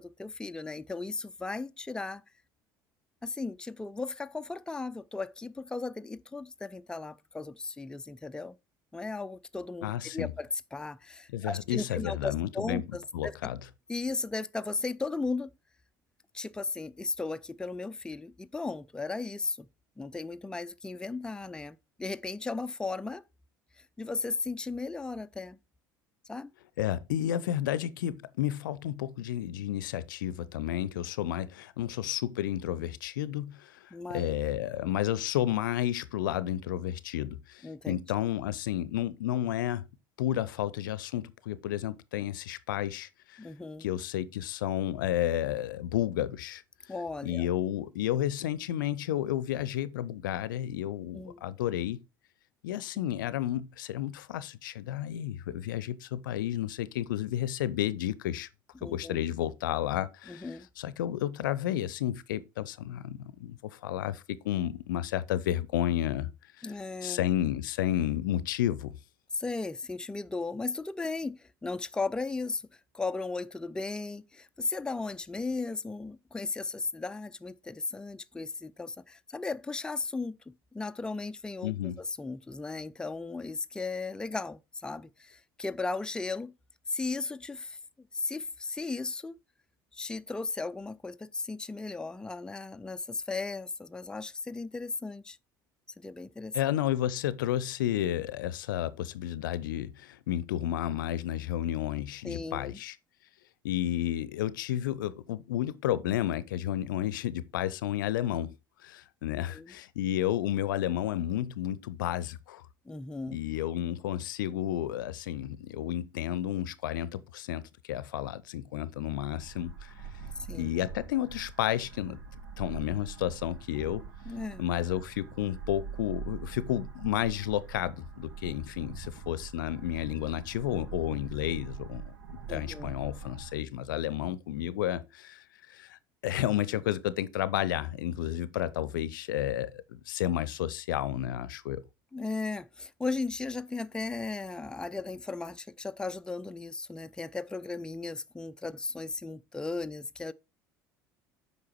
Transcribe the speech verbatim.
do teu filho, né, então isso vai tirar, assim, tipo, vou ficar confortável, estou aqui por causa dele, e todos devem estar lá por causa dos filhos, entendeu? Não é algo que todo mundo Ah, queria sim. participar, É ver acho que no isso é final das verdade, muito bem contas deve estar colocado. isso, deve estar você e todo mundo, tipo assim: "Estou aqui pelo meu filho", e pronto, era isso, não tem muito mais o que inventar, né. De repente é uma forma de você se sentir melhor até, sabe? É, e a verdade é que me falta um pouco de de iniciativa também, que eu sou mais eu não sou super introvertido, Mas eh, mas eu sou mais para o lado introvertido. Entendi. Então, assim, não não é pura falta de assunto, porque, por exemplo, tem esses pais que Uhum. eu sei que são, eh, búlgaros, e Olha. eu e eu recentemente eu eu viajei pra Bulgária e eu Hum. adorei. E assim, era mu seria muito fácil de chegar: "Ei, eu viajei para o seu país, não sei o quê", inclusive receber dicas, porque eu Uhum. gostaria de voltar lá. Uhum. Só que eu eu travei, assim, fiquei pensando: "Ah, não, não vou falar", fiquei com uma certa vergonha É. sem sem motivo. Sei, se intimidou, mas tudo bem, não te cobra isso, cobra um "oi, tudo bem?", "Você é da onde mesmo? Conheci a sua cidade, muito interessante, conheci tal sa", sabe, é puxar assunto, naturalmente vem outros Uhum. assuntos, né, então isso que é legal, sabe, quebrar o gelo, se isso te f se f se isso te trouxer alguma coisa pra te sentir melhor lá na nessas festas, mas acho que seria interessante, seria bem É, interessante. não, e você trouxe essa possibilidade de me enturmar mais nas reuniões de Sim. pais. E eu tive o o o único problema é que as reuniões de pais são em alemão, né, Uhum. e eu o meu alemão é muito, muito básico, Uhum. e eu não consigo, assim, eu entendo uns quarenta por cento do que é falado, cinquenta no máximo. Sim. E até tem outros pais que n estão na mesma situação que eu, É. mas eu fico um pouco eu fico mais deslocado do que, enfim, se fosse na minha língua nativa ou ou inglês ou até em Uhum. espanhol, francês, mas alemão comigo é é realmente uma coisa que eu tenho que trabalhar, inclusive pra talvez, eh, ser mais social, né, acho eu. É, hoje em dia já tem até a área da informática que já tá ajudando nisso, né, tem até programinhas com traduções simultâneas que a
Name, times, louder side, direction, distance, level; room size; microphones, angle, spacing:
voice 1, 0.0-2.2 3.2-8.6 8.9-13.5 13.9-15.5 16.3-19.7 20.0-23.2 23.8-25.6 26.3-26.5 33.9-34.4 37.6-38.0 43.4-43.9 46.9-47.5 51.1-51.4 58.8-59.2 60.3-60.7 66.6-67.3 69.3-72.6 72.9-86.5 86.9-89.4 89.9-95.4 96.0-96.6 102.2-102.8 109.5-109.7 112.9-113.4 120.4-120.7 124.3-124.6 132.5-132.9 142.1-150.3, left 3 dB, 5° left, 0.4 m, -36 dB
voice 2, 9.8-10.3 11.3-12.8 13.1-13.6 26.8-39.8 40.2-43.4 43.8-46.6 47.2-52.0 52.6-58.5 58.9-60.5 60.8-66.3 66.6-66.7 67.0-68.9 81.6-82.0 96.5-103.0 103.6-108.6 108.8-112.6 113.3-119.9 120.5-122.2 122.6-124.0 124.6-132.1 132.5-141.8, left 12 dB, 65° left, 0.6 m, -31 dB
sound 1, 119.1-133.6, right 6 dB, 70° right, 1.3 m, -44 dB
8.4 x 5.5 x 4.5 m
figure-of-eight pair, 65°, 11 cm